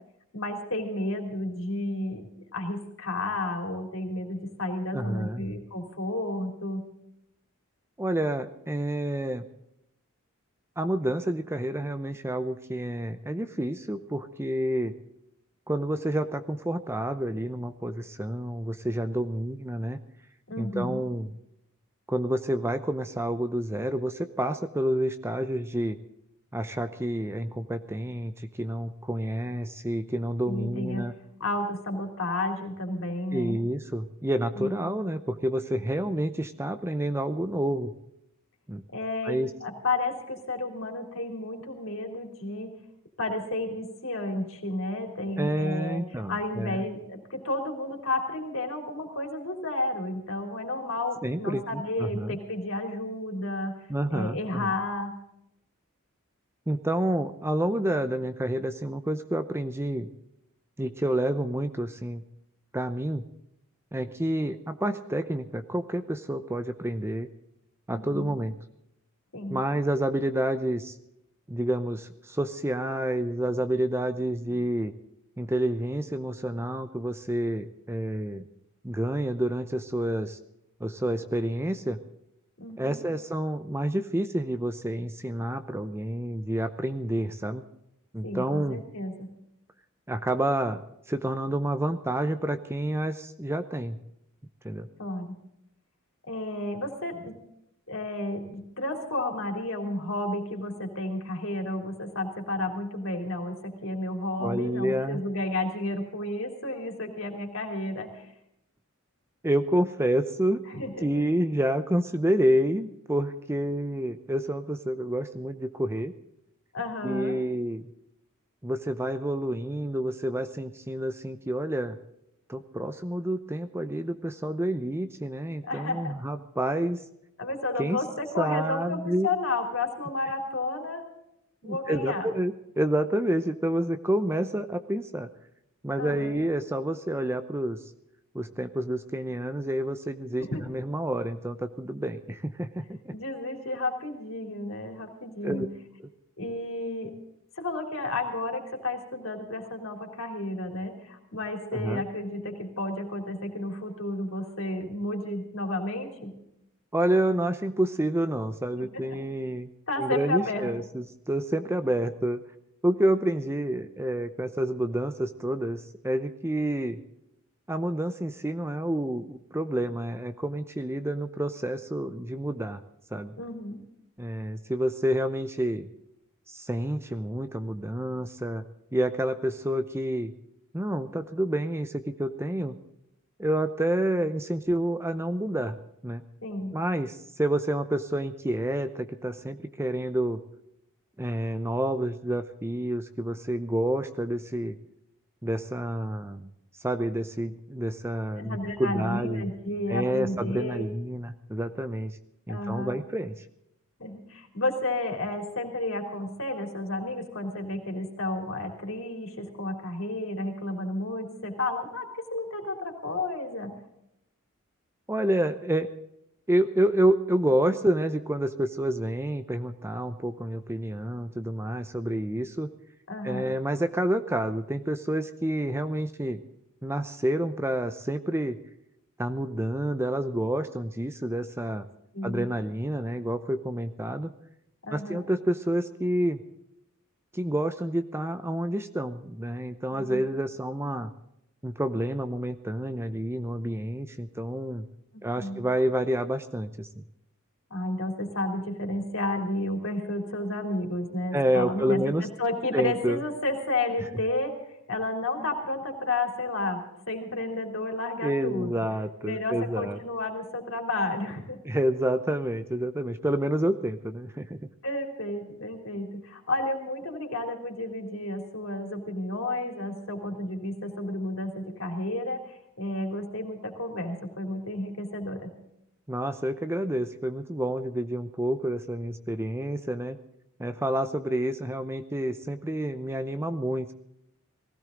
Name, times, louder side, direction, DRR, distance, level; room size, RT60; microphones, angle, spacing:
voice 1, 0.3-6.8 20.5-21.1 30.4-31.1 31.4-33.6 34.5-34.9 38.9-42.7 43.2-53.8 54.1-55.1 67.9-68.3 69.3-69.6 82.6-83.0 88.2-89.3 95.0-95.3 96.3-97.4 97.9-108.2 110.8-111.2 116.7-117.4 125.6-126.2 127.4-131.0 131.6-132.3 135.9-136.4 140.4-140.6 143.1-145.7 146.4-147.1 147.6-156.3 158.8-159.2 159.9-160.8 173.4-173.8 186.4-186.7 198.4-200.9 202.5-202.9 204.0-213.7 223.1-223.5 232.1-232.4 234.8-235.2 239.9-240.2 245.1-245.6 247.7-254.6 254.9-256.8 257.1-258.7 259.2-261.6 264.8-275.5, left 2 dB, 65° left, 3 dB, 3.4 m, -32 dB
voice 2, 4.9-5.4 8.0-9.4 10.8-14.9 15.7-20.0 20.6-21.3 22.1-26.0 26.5-31.1 33.3-37.9 38.7-38.8 39.2-39.5 45.4-46.8 51.2-52.4 53.9-54.7 56.7-60.1 60.8-62.2 62.7-63.2 63.9-67.3 67.9-68.6 69.5-70.9 71.5-74.9 75.4-78.4 78.8-80.4 80.8-82.0 82.8-87.6 88.1-88.8 90.1-90.8 91.1-94.0 94.6-94.9 104.4-105.2 109.4-110.6 111.0-116.1 117.0-117.9 118.6-122.0 122.5-127.0 127.8-128.0 128.4-129.3 131.6-135.3 135.8-137.8 138.3-143.1 145.4-145.7 151.7-152.0 156.9-159.7 160.0-162.4 162.8-167.0 167.7-172.8 173.1-173.3 174.2-175.9 176.5-178.6 178.9-180.3 180.7-182.8 183.4-185.8 186.0-186.2 186.7-190.4 191.2-194.8 195.4-196.5 196.8-199.5 199.9-202.2 202.5-203.4 215.1-215.9 216.5-222.7 223.2-226.4 226.8-228.6 229.2-231.9 232.2-234.3 234.9-236.4 237.3-241.1 241.6-244.9 245.2-247.0 251.3-252.2 252.7-253.2 258.2-260.0 261.6-264.6 276.1-280.2 280.6-283.9, right 1 dB, 10° right, 10 dB, 0.7 m, -29 dB
19.0 x 16.5 x 3.9 m, 0.80 s
head